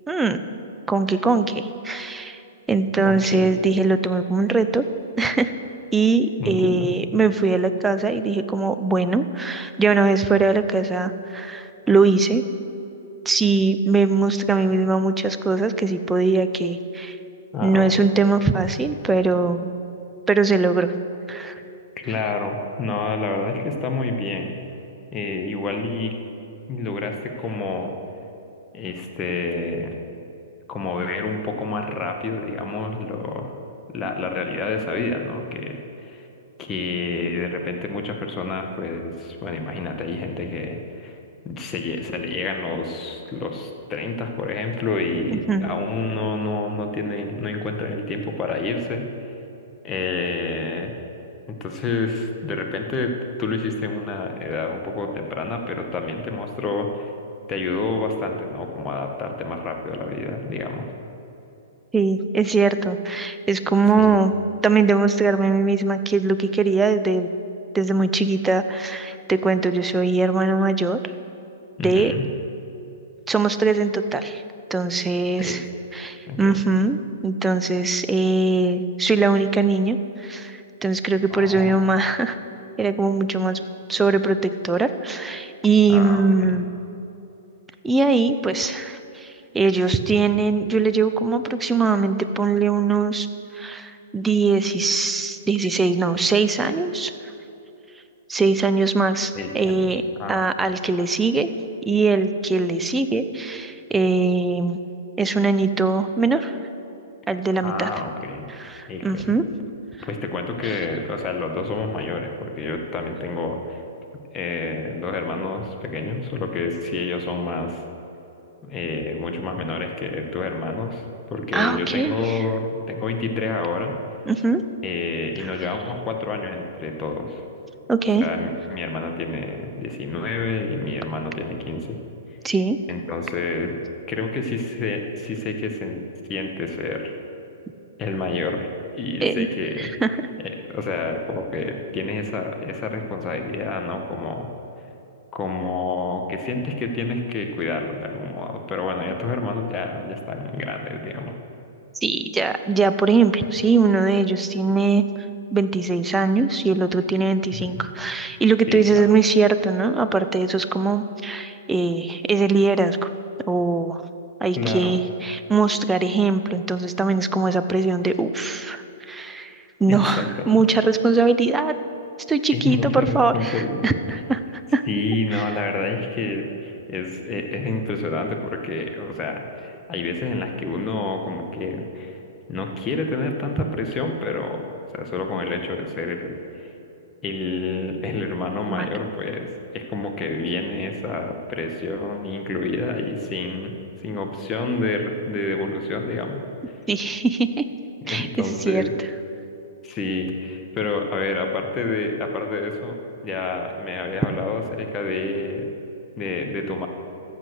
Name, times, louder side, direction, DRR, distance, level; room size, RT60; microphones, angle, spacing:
voice 1, 0.1-0.4 0.9-2.4 2.7-4.9 5.2-5.5 5.9-12.4 13.3-17.2 17.6-19.7 20.3-20.9 21.3-21.6 45.3-45.7 61.9-64.3 64.6-67.3 67.7-71.0 71.8-72.1 73.3-74.4 74.7-75.6 75.9-77.0 77.2-82.4 82.8-83.6 83.9-86.7 87.8-93.3 93.6-97.1 98.3-100.0 100.3-101.5 101.9-104.8 105.2-106.6 107.3-107.9 108.6-109.4 110.6-110.8 121.5-122.4 124.3-124.6 127.9-128.2 132.4-132.8 139.2-139.5 139.8-140.2 152.0-155.1 155.5-163.1 163.5-164.0 164.4-169.5 169.8-171.7 172.3-174.4 174.7-174.8 175.3-175.4 188.7-188.9 196.9-197.7 198.1-198.8, right 4 dB, 10° right, 9 dB, 0.7 m, -21 dB
voice 2, 3.0-3.5 6.4-6.9 17.5-17.9 22.0-24.5 25.1-26.1 26.7-27.9 28.7-29.9 30.7-33.5 33.9-36.3 36.6-41.2 41.4-49.3 49.8-50.9 51.5-53.1 53.4-57.1 57.5-60.9 64.0-64.2 71.8-72.3 75.4-75.6 76.3-76.6 81.3-81.8 85.9-86.6 99.3-100.5 107.6-108.5 108.9-109.4 110.0-113.8 114.3-117.8 118.6-121.0 121.3-124.0 124.2-124.3 124.8-127.4 128.2-132.0 132.9-133.8 134.1-136.0 136.3-137.1 138.0-138.7 138.9-139.9 140.4-144.5 145.3-151.3 157.5-157.8 158.7-158.8 164.6-164.9 169.9-170.6 172.5-173.9 174.9-182.2 182.5-184.6 184.9-186.7 187.2-196.4 196.7-196.8 198.0-198.9 199.8-205.7 206.2-206.9, left 3 dB, 25° left, 3 dB, 1.5 m, -28 dB
14.0 x 7.7 x 6.4 m, 2.8 s
hypercardioid pair, 115°, 0 cm